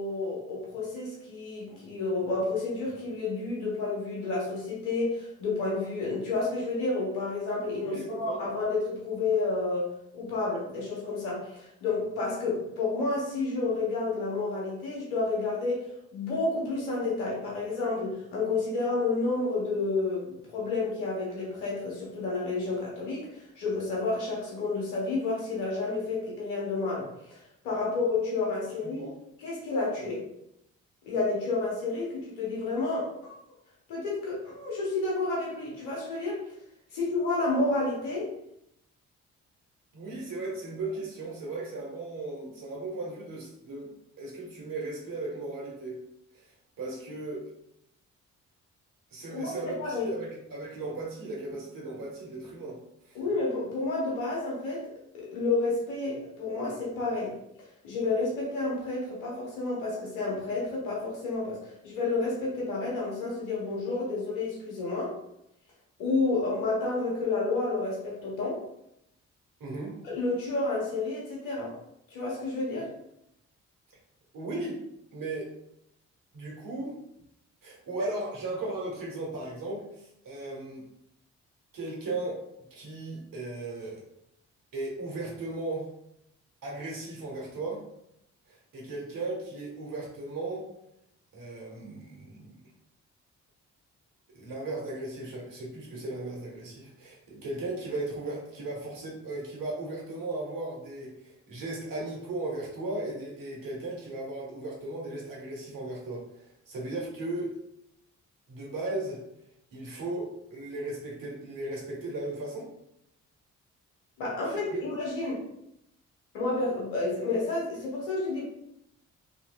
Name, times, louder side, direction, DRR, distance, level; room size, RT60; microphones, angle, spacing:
voice 1, 0.0-15.9 16.1-27.4 27.6-29.0 29.4-30.2 31.1-33.4 33.9-36.4 36.9-38.3 49.3-50.1 53.1-57.3 57.8-65.2 66.0-68.6 70.0-71.7 72.1-72.9 114.2-115.4 116.3-118.4, left 3 dB, 85° left, -4 dB, 1.0 m, -30 dB
voice 2, 7.8-8.5 28.8-29.1 30.0-30.2 36.9-37.0 39.9-46.0 46.3-47.5 49.1-52.8 53.0-53.2 69.6-70.0 74.3-74.8 75.1-75.5 76.3-77.0 77.6-80.8 81.7-82.4 82.7-84.0 84.7-85.9 86.6-87.8 88.5-90.7 91.3-92.6 94.3-107.5 108.5-109.2 109.7-112.7 114.4-114.9, right 2 dB, 65° right, -3 dB, 1.3 m, -36 dB
3.0 x 2.8 x 2.2 m, 0.78 s
hypercardioid pair, 40°, 37 cm